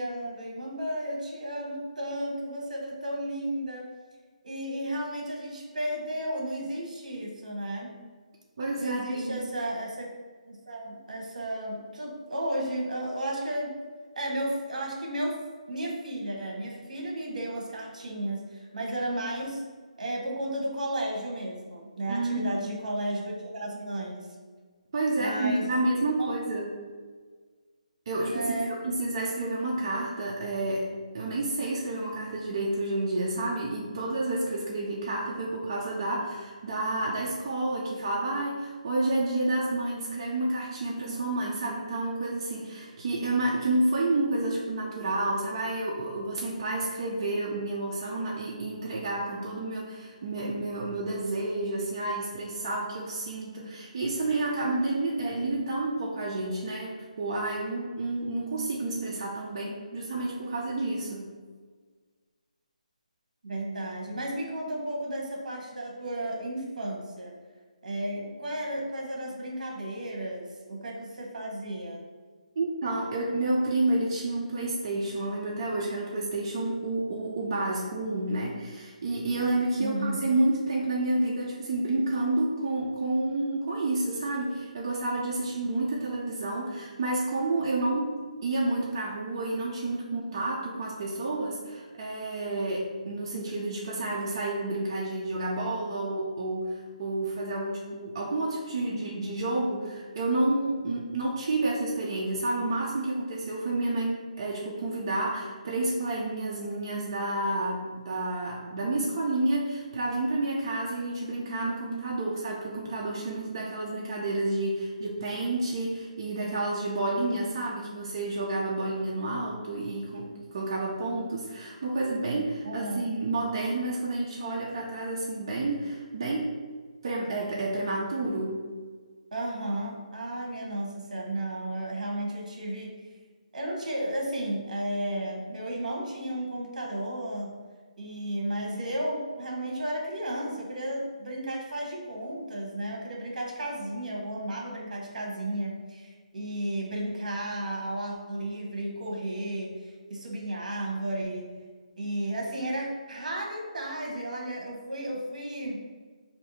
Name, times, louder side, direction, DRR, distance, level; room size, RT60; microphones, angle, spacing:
voice 1, 0.0-3.8 4.4-8.0 8.8-10.1 10.5-13.7 14.2-15.4 15.7-19.6 20.0-24.3 25.2-25.7 26.2-26.3 28.2-28.7 63.4-67.3 67.8-72.1 79.8-80.3 122.6-123.2 129.3-132.9 133.5-137.5 138.0-151.5 152.0-155.8, right 1 dB, 65° right, -1 dB, 0.9 m, -33 dB
voice 2, 8.6-9.4 22.1-22.6 24.9-26.7 28.1-61.3 72.6-126.5 127.0-128.6, right 2 dB, 35° right, -3 dB, 0.3 m, -30 dB
2.6 x 2.4 x 3.9 m, 1.5 s
hypercardioid pair, 170°, 4 cm